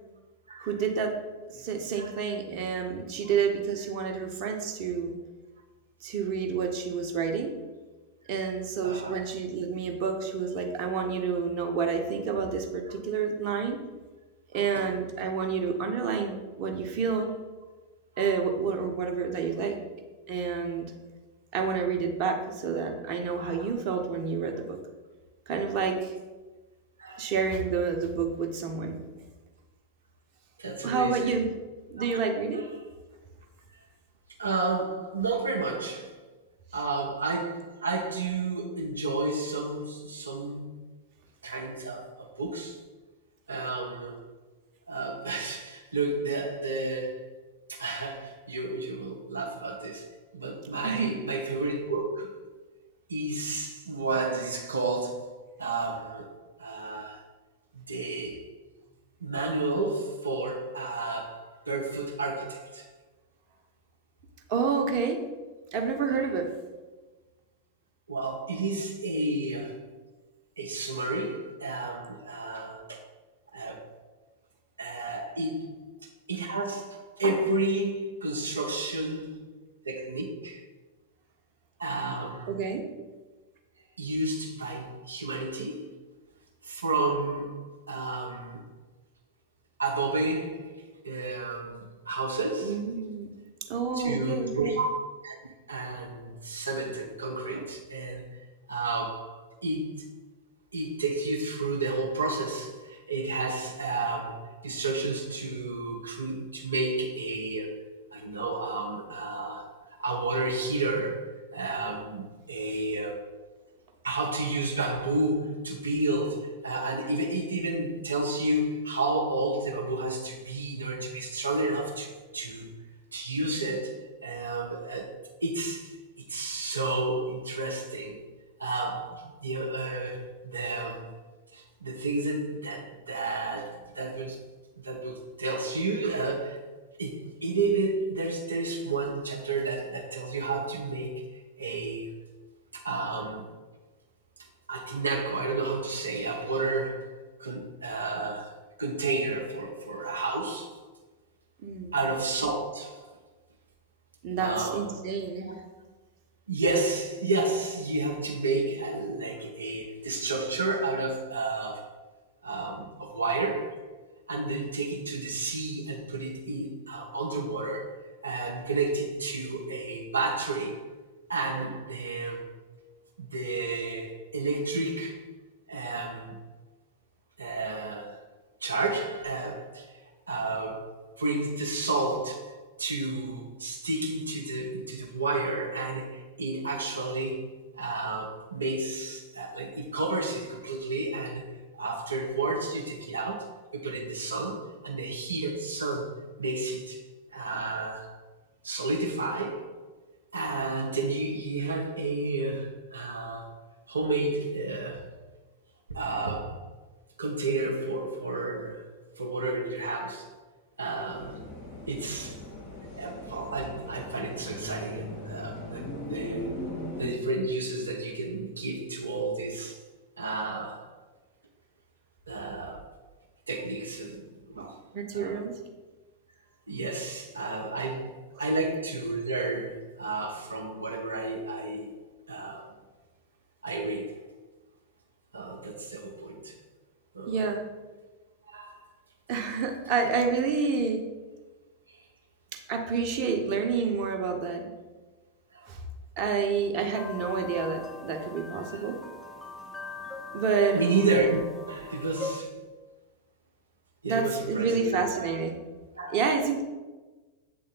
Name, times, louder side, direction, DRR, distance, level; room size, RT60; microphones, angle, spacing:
voice 1, 0.6-1.1 1.5-5.1 6.0-7.5 8.3-13.8 14.5-17.3 18.2-19.8 20.3-20.9 21.5-24.8 25.5-26.2 27.2-29.0 30.8-31.5 31.9-32.7 50.8-51.1 64.5-65.2 65.7-66.5 82.5-82.8 92.6-93.3 93.7-94.7 151.6-151.9 154.2-155.6 224.6-224.7 224.9-225.5 237.3-237.6 239.3-241.0 242.7-244.7 245.7-245.8 246.2-249.0 250.3-250.8 254.0-255.6 256.1-256.6, right 5 dB, 45° right, 3 dB, 0.9 m, -29 dB
voice 2, 8.8-9.2 12.9-13.0 14.5-14.9 18.2-18.3 23.4-23.7 27.0-27.3 30.6-31.4 32.0-32.2 32.5-32.6 34.4-36.2 36.7-40.8 41.4-42.8 43.5-44.2 44.9-47.3 47.7-50.1 50.3-52.4 53.1-56.3 56.6-57.2 57.7-58.5 59.2-62.9 68.1-69.9 70.6-73.0 73.5-73.9 74.8-79.6 79.8-80.6 81.8-82.6 84.0-85.9 86.6-88.7 89.8-92.8 93.9-94.9 95.2-98.4 98.7-100.2 100.7-107.8 108.1-113.3 114.0-122.7 123.1-125.1 125.4-126.0 126.3-128.2 128.6-131.2 131.5-134.4 134.8-136.7 137.0-142.2 142.7-143.5 144.4-150.8 151.9-153.1 154.4-155.0 155.5-155.6 156.5-162.0 162.4-163.8 164.3-170.9 171.3-172.5 173.2-175.3 175.7-176.4 177.4-178.2 178.6-197.0 197.3-198.2 198.6-199.7 200.3-203.5 203.9-205.1 205.9-206.6 207.2-208.9 209.2-210.4 210.8-211.4 211.9-212.4 212.9-216.6 217.0-219.8 220.2-220.9 222.3-222.9 223.5-224.8 225.1-225.3 226.7-231.9 232.3-232.7 233.6-234.2 235.3-236.6 237.1-237.5 238.5-238.9 241.9-242.0 245.5-245.7 248.7-248.8 249.8-249.9 250.7-251.4 251.7-252.5 254.0-255.4 255.9-256.2, right 3 dB, 75° right, 0 dB, 0.6 m, -31 dB
sound 1, 211.1-217.1, left 1 dB, 55° left, 1.7 m, -39 dB
sound 2, 246.9-252.4, left 3 dB, ahead, 0.4 m, -41 dB
7.7 x 3.6 x 3.9 m, 1.2 s
figure-of-eight pair, 90°, 0 cm